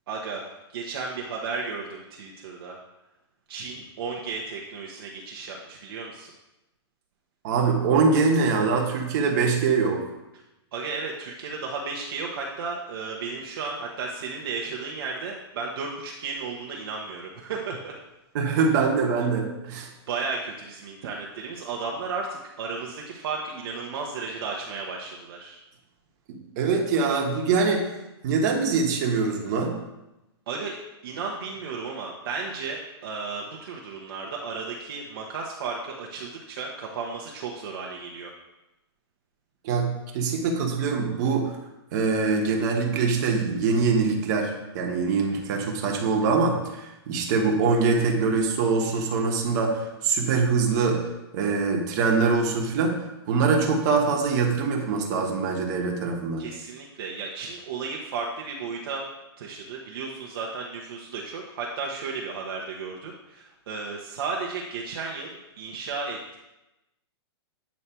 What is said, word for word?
Aga, geçen bir haber gördüm Twitter'da. Çin on G teknolojisine geçiş yapmış biliyor musun? Abi on G ne ya? Daha Türkiye'de beş G yok. Aga evet, Türkiye'de daha beş G yok, hatta e, benim şu an, hatta senin de yaşadığın yerde ben dört buçuk G'nin olduğuna inanmıyorum. Ben de ben de. Baya kötü bizim internetlerimiz. Adamlar artık aramızdaki farkı inanılmaz derecede açmaya başladılar. Evet ya, bu yani neden biz yetişemiyoruz buna? Aga, inan bilmiyorum ama bence e, bu tür durumlarda aradaki makas farkı açıldıkça kapanması çok zor hale geliyor. Ya kesinlikle katılıyorum. Bu e, genellikle işte yeni yenilikler, yani yeni yenilikler çok saçma oldu ama işte bu on G teknolojisi olsun, sonrasında süper hızlı e, trenler olsun filan, bunlara çok daha fazla yatırım yapılması lazım bence devlet tarafından. Kesinlikle. Ya Çin olayı farklı bir boyuta taşıdı. Biliyorsunuz zaten nüfusu da çok. Hatta şöyle bir haberde gördüm. Ee, sadece geçen yıl inşa et,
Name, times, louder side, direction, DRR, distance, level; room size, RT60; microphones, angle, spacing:
voice 1, 0.1-2.8 3.5-6.3 10.7-17.9 18.5-18.6 19.7-19.8 20.1-25.6 30.5-30.8 31.0-38.3 56.4-59.1 59.4-65.3 65.6-66.4, right 4 dB, 60° right, -1 dB, 0.9 m, -34 dB
voice 2, 7.4-10.1 18.3-19.9 26.3-27.9 28.2-29.8 39.6-41.6 41.9-51.0 51.3-56.4, right 4 dB, 45° right, 1 dB, 1.2 m, -23 dB
8.3 x 3.2 x 4.4 m, 0.94 s
hypercardioid pair, 160°, 14 cm